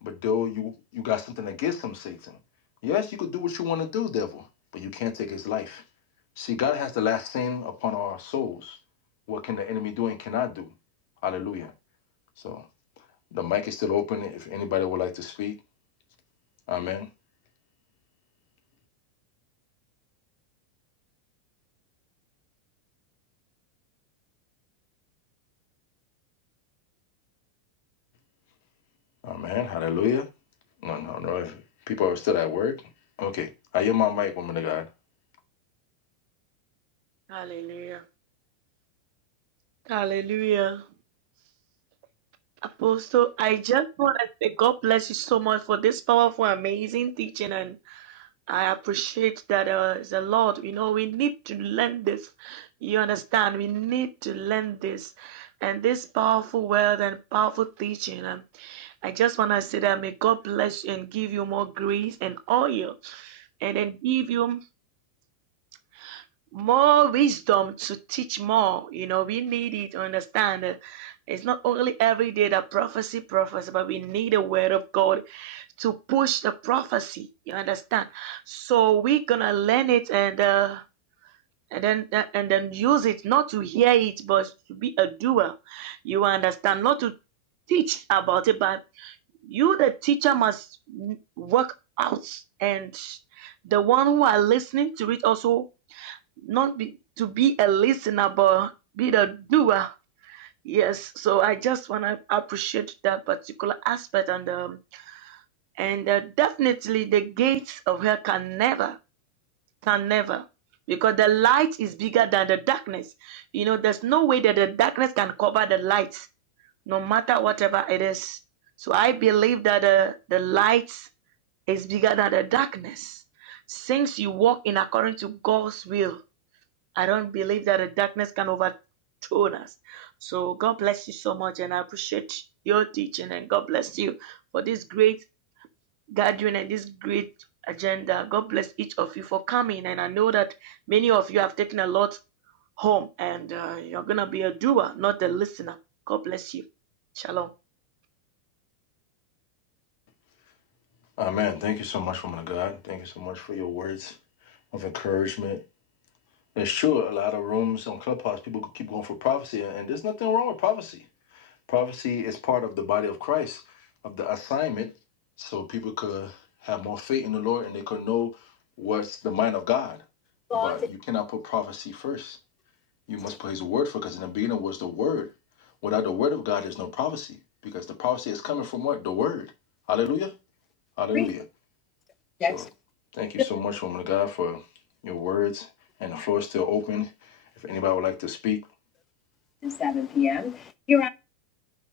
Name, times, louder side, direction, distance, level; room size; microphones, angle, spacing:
voice 1, 0.0-2.4 2.8-4.4 4.7-5.8 6.4-8.8 9.3-10.7 11.2-11.7 12.4-12.6 13.3-15.5 16.7-17.1 29.2-30.3 30.8-31.6 31.9-32.8 33.2-34.9 151.2-154.1 154.7-155.6 156.6-161.0 161.3-163.6 164.0-164.9 165.4-168.3 168.8-170.0 170.5-172.4 173.1-175.3 175.8-177.4 177.6-179.5 179.9-180.3 181.0-181.4 182.5-182.6 183.1-184.6 185.0-185.7 186.0-187.1 187.6-188.6, left 9 dB, 60° left, 1.7 m, -28 dB
voice 2, 37.3-38.0 39.9-40.8 42.6-48.2 48.5-64.6 66.0-66.2 66.5-80.8 81.7-87.1 87.7-89.1 89.4-95.6 95.9-98.7 99.0-99.9 100.3-105.4 105.8-109.0 109.8-110.4 110.9-116.3 116.9-118.4 118.8-121.1 121.7-126.2 127.0-128.7 129.3-135.2 136.1-137.3 137.7-142.2 142.8-145.8 146.1-146.6 147.2-147.5, right 11 dB, 55° right, 1.0 m, -24 dB
voice 3, 189.6-191.1, left 7 dB, 30° left, 0.9 m, -25 dB
5.5 x 5.5 x 6.2 m
hypercardioid pair, 90°, 0 cm